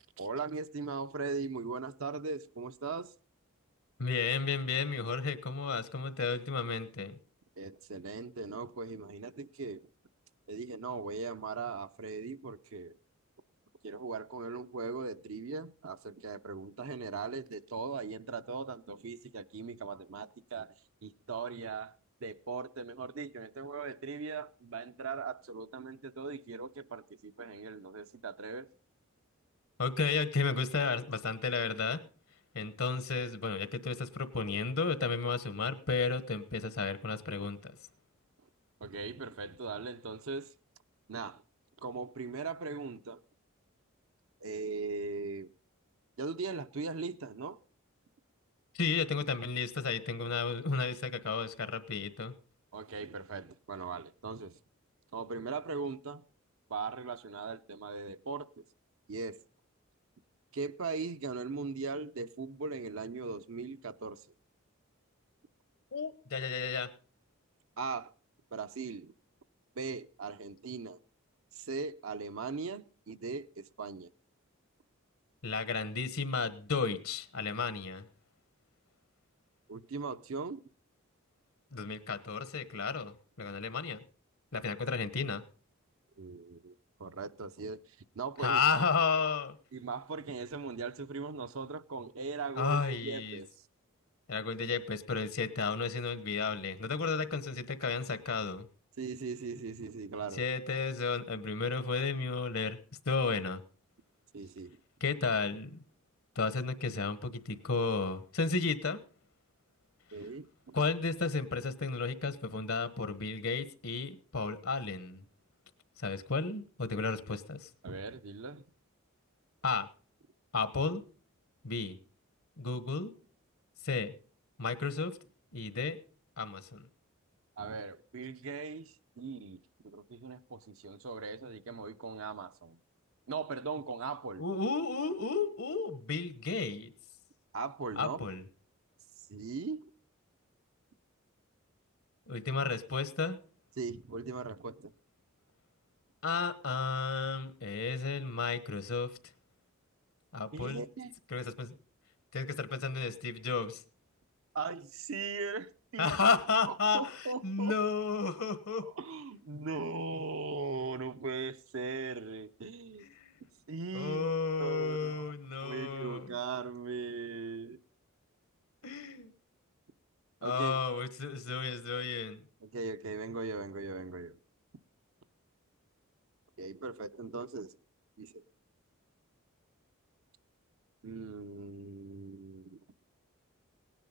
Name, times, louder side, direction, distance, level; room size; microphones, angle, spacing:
voice 1, 0.2-3.1 7.6-9.8 10.5-12.9 13.8-20.7 21.0-22.0 22.2-28.7 38.8-40.5 41.1-41.4 41.8-43.2 44.4-45.5 46.2-47.6 52.7-54.6 55.1-56.2 56.7-58.5 59.1-59.4 60.5-64.2 67.8-68.1 68.5-69.1 69.8-71.0 71.5-74.1 79.7-80.6 86.2-86.7 87.0-87.8 88.2-88.8 89.7-93.5 99.0-100.4 104.3-104.8 110.1-110.7 117.8-118.6 127.6-129.6 129.8-132.8 133.3-134.4 137.5-138.3 139.3-139.9 143.8-144.9 150.5-151.1 154.5-156.2 156.7-157.7 158.8-163.1 163.7-164.3 164.6-165.3 165.6-167.8 170.4-170.8 172.6-174.3 176.6-177.7 178.2-178.4 181.0-182.8, right 4 dB, 70° right, 0.7 m, -39 dB
voice 2, 4.0-7.2 29.8-32.0 32.5-37.7 48.7-52.3 65.9-66.9 75.4-78.1 81.7-84.0 84.5-85.4 88.4-89.6 92.6-93.4 94.3-98.7 100.4-102.8 103.1-103.6 105.0-105.8 106.3-109.0 110.7-115.2 116.0-117.7 119.6-119.9 120.5-121.0 121.6-122.0 122.6-123.1 123.8-124.1 124.6-125.1 125.5-126.0 126.4-126.9 134.4-136.9 138.0-138.4 142.3-143.4 146.2-149.1 150.3-150.8 151.3-151.7 152.3-153.8 156.0-157.2 157.4-158.8 163.0-163.3 163.9-166.3 168.8-169.3 170.4-172.4, left 4 dB, 75° left, 1.2 m, -33 dB
18.0 x 10.5 x 5.4 m
head